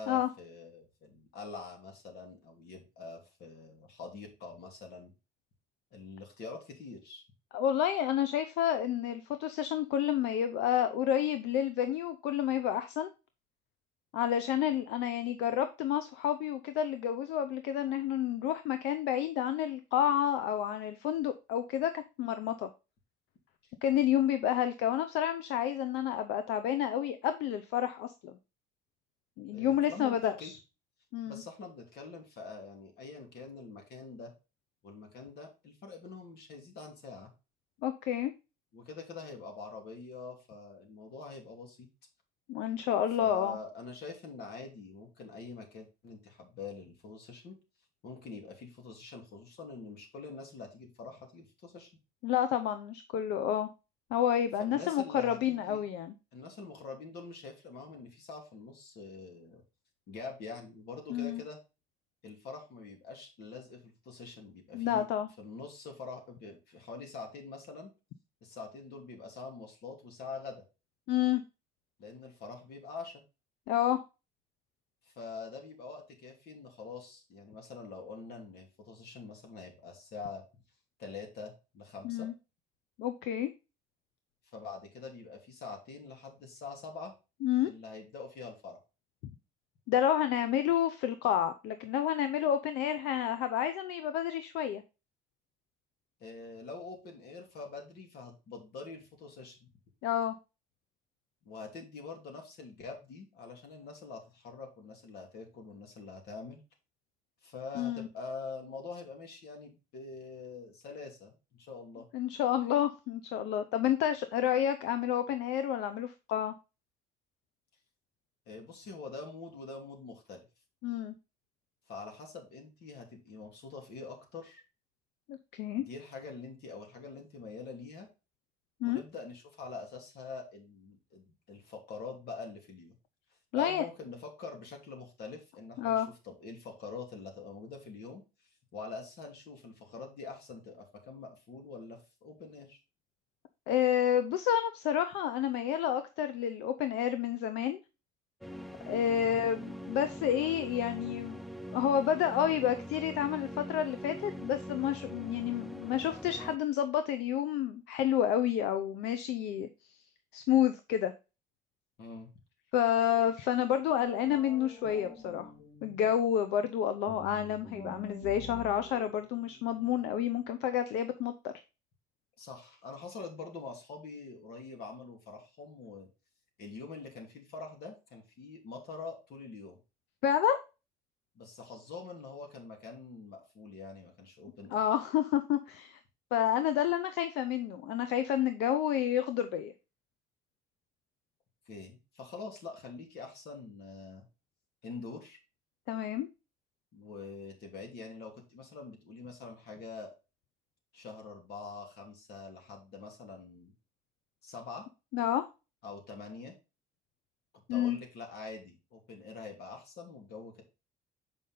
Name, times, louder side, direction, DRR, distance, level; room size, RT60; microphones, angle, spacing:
voice 1, 0.0-5.1 5.9-7.2 29.5-30.5 31.3-34.3 34.8-37.3 38.7-41.9 43.2-47.5 48.0-51.9 54.6-55.8 56.3-59.6 60.1-61.6 62.2-65.1 65.4-67.9 68.4-70.6 72.0-73.2 75.1-80.4 81.0-82.3 84.5-87.1 87.6-88.8 96.2-99.7 101.4-106.6 107.4-112.1 118.5-120.5 121.9-124.6 125.7-128.1 128.8-133.0 133.6-138.2 138.7-142.8 149.1-149.4 162.0-162.3 172.4-176.1 176.6-179.8 181.3-184.8 191.7-194.2 194.8-195.4 196.9-200.1 200.9-203.7 204.4-204.9 205.8-206.5 207.7-210.6, left 4 dB, 70° left, 3 dB, 2.9 m, -45 dB
voice 2, 7.5-13.1 14.1-22.7 23.8-28.3 29.4-30.5 31.1-31.4 37.8-38.3 42.5-43.6 52.2-53.7 54.1-56.1 61.1-61.4 64.7-65.3 71.1-71.4 73.7-74.0 82.0-82.3 83.0-83.5 87.4-87.7 89.9-94.8 100.0-100.3 107.8-108.1 112.1-116.5 120.8-121.1 125.3-125.8 128.8-129.0 133.5-133.8 135.8-136.1 143.7-147.8 148.9-151.4 151.7-159.7 160.3-161.1 162.7-165.5 165.8-171.3 180.2-180.6 184.7-186.0 186.3-189.7 195.9-196.3 205.1-205.4 207.7-208.0, left 10 dB, 90° left, 10 dB, 0.7 m, -30 dB
sound 1, 148.4-156.6, equal, ahead, 0.4 m, -43 dB
sound 2, 164.0-166.3 167.0-170.4, left 3 dB, 30° left, 1.8 m, -47 dB
7.0 x 5.3 x 3.8 m, 0.29 s
cardioid pair, 110°, 17 cm